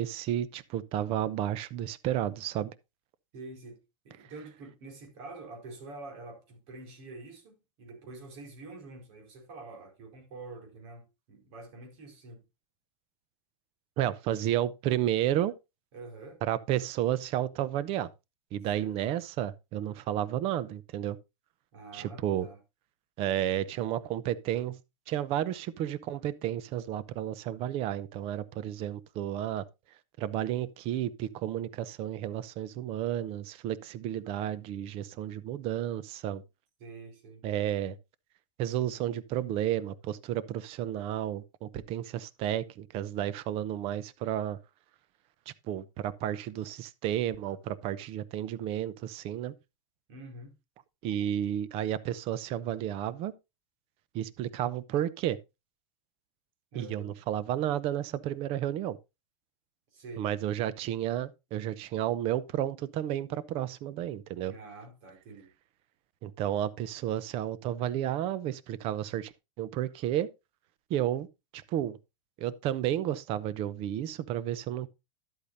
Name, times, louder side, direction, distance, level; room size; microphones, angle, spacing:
voice 1, 0.0-2.7 14.0-15.5 16.4-18.1 18.5-21.2 21.9-22.5 23.2-24.8 25.1-29.6 30.2-36.4 37.4-38.0 38.6-44.6 45.5-49.5 51.0-53.3 54.1-55.4 56.7-59.0 60.2-64.5 66.2-69.3 69.6-70.3 70.9-71.3 71.5-72.0 72.4-74.9, right 11 dB, 35° right, 0.7 m, -32 dB
voice 2, 3.3-3.8 4.0-12.4 15.9-16.4 18.7-18.9 21.7-22.6 36.8-37.4 50.1-50.5 56.7-57.1 59.9-60.3 64.5-65.5, right 3 dB, 50° right, 4.6 m, -46 dB
12.0 x 8.5 x 2.6 m
supercardioid pair, 155°, 18 cm